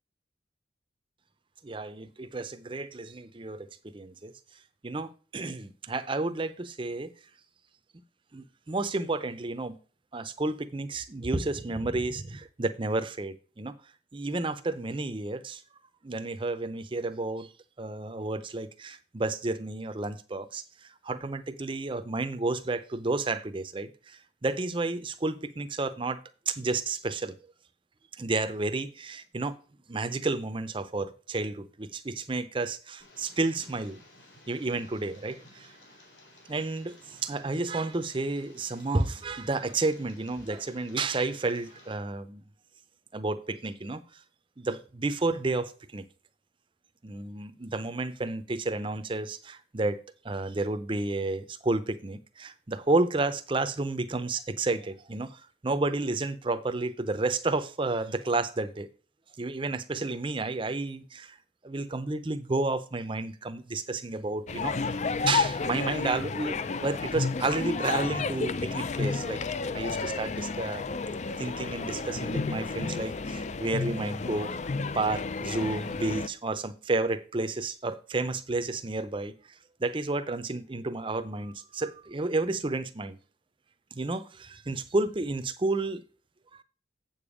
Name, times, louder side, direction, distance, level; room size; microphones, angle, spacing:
voice 1, 1.6-4.3 4.8-7.1 8.3-9.8 10.1-13.8 14.1-15.6 16.0-17.5 17.8-26.2 26.5-27.3 28.2-29.6 29.9-34.0 34.5-35.7 36.5-42.4 43.1-44.0 44.6-46.0 47.0-58.9 59.4-61.4 61.6-65.0 65.3-69.4 69.7-70.9 71.4-74.5 74.9-79.3 79.8-83.2 84.0-86.0, right 2 dB, 25° right, 0.6 m, -31 dB
Tick, 33.0-42.0, left 1 dB, 70° left, 2.6 m, -55 dB
sound 1, 64.5-76.3, left 4 dB, 35° left, 0.4 m, -31 dB
7.7 x 7.1 x 4.9 m
head